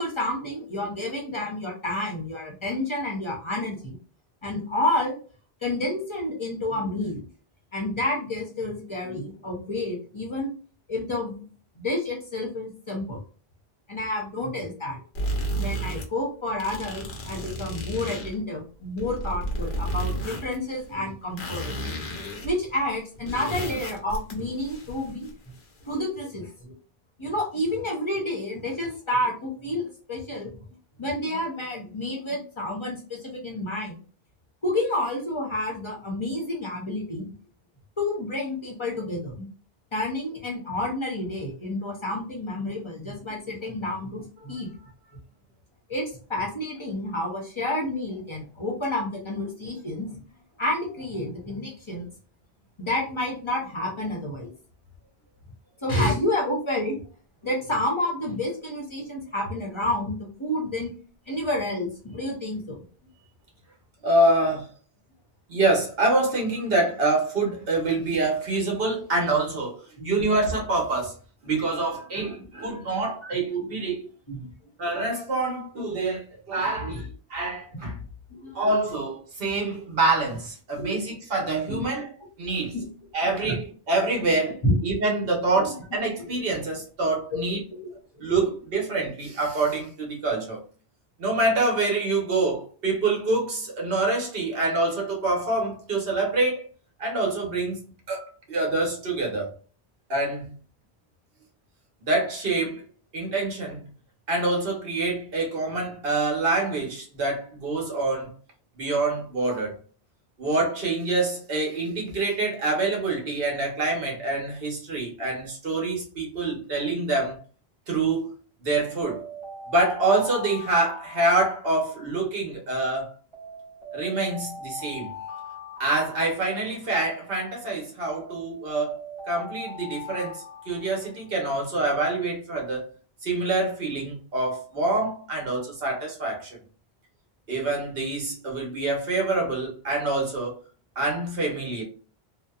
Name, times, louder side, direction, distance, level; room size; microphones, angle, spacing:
voice 1, 0.0-4.0 4.4-5.2 5.6-7.2 7.7-10.5 10.9-11.4 11.8-13.2 13.9-15.0 15.6-21.7 22.2-25.3 25.8-26.7 27.2-30.5 31.0-33.9 34.6-37.3 38.0-39.5 39.9-44.7 45.9-50.2 50.6-52.1 52.8-54.5 55.8-57.0 57.4-60.9 61.3-62.8 70.0-70.1 72.9-73.4 74.3-74.5 76.8-76.9 78.3-78.6 80.7-81.0 81.7-81.8 82.7-82.9 83.4-83.6 84.6-84.8 85.6-85.7 86.2-86.3 87.3-87.4 87.7-87.8, left 1 dB, 35° left, 0.7 m, -29 dB
sound 1, 15.1-16.0 16.5-18.3 18.9-20.6 20.8-20.9 21.4-22.5 22.8-22.9 23.2-25.6, right 1 dB, 85° left, 1.0 m, -32 dB
voice 2, 64.0-64.7 65.5-71.1 71.4-74.1 74.8-78.0 78.5-82.8 83.1-87.6 88.2-90.6 91.2-96.7 97.0-97.8 98.1-99.5 100.1-100.6 102.1-102.8 103.1-103.9 104.3-108.3 108.7-109.8 110.4-117.4 117.9-118.3 118.6-119.2 119.7-123.1 123.9-125.1 125.8-132.8 133.2-136.6 137.5-140.6 141.0-141.8, right 2 dB, 65° right, 1.1 m, -26 dB
sound 2, 119.0-122.2 123.3-127.1 128.2-131.4, left 1 dB, 30° right, 1.0 m, -41 dB
2.7 x 2.0 x 2.3 m
omnidirectional pair, 1.1 m